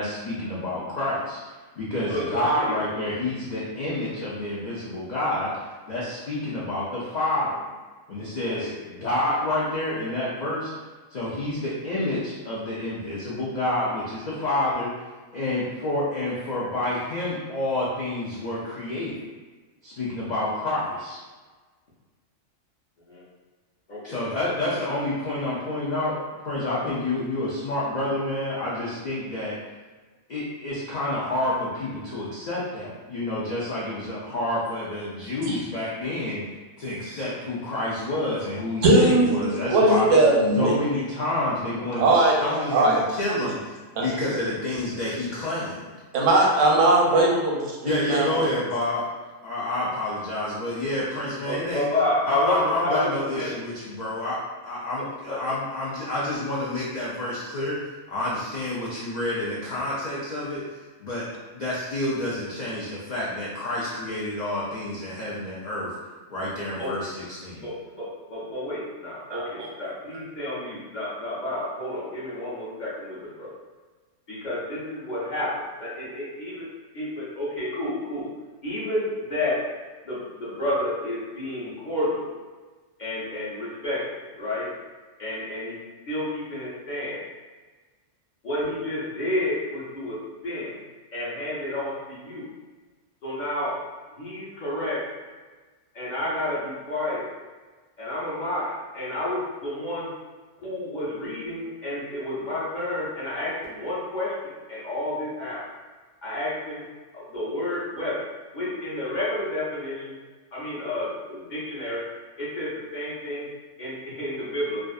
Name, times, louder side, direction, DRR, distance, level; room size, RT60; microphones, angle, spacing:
voice 1, 0.0-7.7 8.1-10.8 11.1-14.9 15.3-19.3 19.8-21.2 24.0-26.2 26.4-29.6 30.3-36.4 36.8-40.1 40.5-45.8 47.8-49.0 49.4-51.9 52.3-61.3 61.5-65.9 66.3-67.7, left 1 dB, 70° left, -7 dB, 0.4 m, -28 dB
voice 2, 2.1-2.8 8.6-8.8 23.1-23.2 23.9-24.8 51.5-53.6 55.2-55.4 66.8-67.1 67.6-73.5 74.3-75.5 75.8-76.6 76.9-78.3 78.6-79.6 80.1-82.3 83.0-84.0 84.3-84.7 85.2-85.8 86.1-87.2 88.4-90.2 90.4-90.8 91.1-92.5 93.2-93.8 94.2-95.0 95.9-97.3 98.0-100.1 100.6-104.3 104.7-105.6 106.2-106.8 107.1-108.2 108.5-110.2 110.5-112.0 112.4-113.5 113.8-114.8, left 1 dB, 45° left, -8 dB, 0.7 m, -30 dB
voice 3, 38.8-40.7 42.0-42.3 42.7-42.9 44.0-44.1 46.1-48.5 69.3-69.7, right 2 dB, 85° right, -2 dB, 0.9 m, -19 dB
2.5 x 2.3 x 2.3 m, 1.3 s
omnidirectional pair, 1.3 m